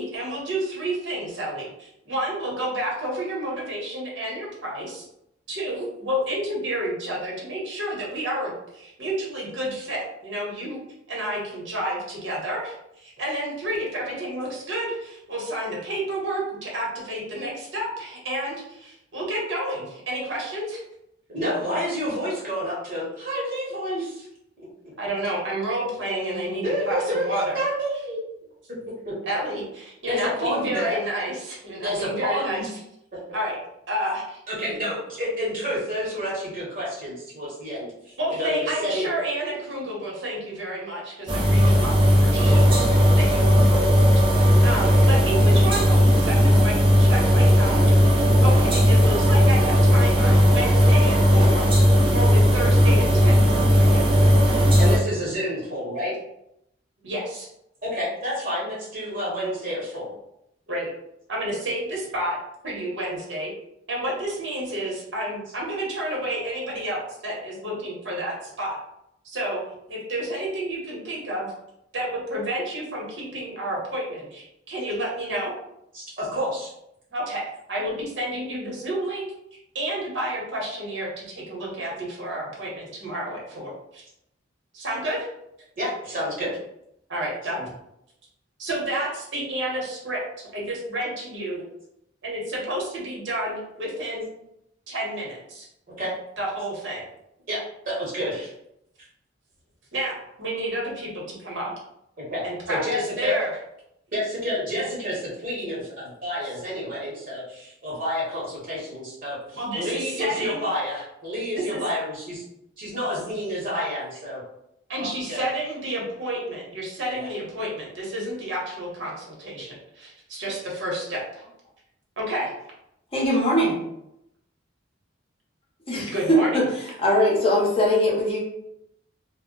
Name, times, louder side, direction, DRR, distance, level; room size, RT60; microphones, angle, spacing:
voice 1, 0.0-5.0 5.5-10.8 11.1-20.8 25.0-27.6 29.3-32.6 33.3-33.6 33.9-34.4 38.2-44.1 44.3-54.2 57.0-57.5 60.7-60.9 61.3-62.4 62.6-63.5 63.9-68.8 69.2-69.6 69.9-71.5 71.9-75.5 77.1-77.4 77.7-79.2 79.5-84.0 84.7-85.3 87.1-87.7 88.6-91.6 92.2-94.3 94.9-95.7 96.4-97.0 99.9-101.7 102.4-103.5 109.5-110.7 111.5-111.8 114.9-121.4 122.2-122.5 126.1-126.6, right 1 dB, 70° right, -3 dB, 1.0 m, -30 dB
voice 2, 21.3-24.3 24.6-24.7 26.6-28.2 29.0-29.1 30.1-31.0 31.7-32.7 34.5-37.9 38.3-39.1 54.8-56.1 57.8-60.1 75.9-76.7 85.8-86.5 96.0-96.1 97.5-97.6 97.8-98.5 102.2-103.4 104.1-112.4 112.8-114.4 115.0-115.4 117.1-117.3, equal, 45° right, -6 dB, 1.0 m, -29 dB
sound 1, 41.3-55.0, equal, 30° right, 0.5 m, -17 dB
voice 3, 123.1-123.8 125.9-126.7 127.0-128.4, equal, 30° left, -3 dB, 0.7 m, -21 dB
2.1 x 2.1 x 3.7 m, 0.80 s
head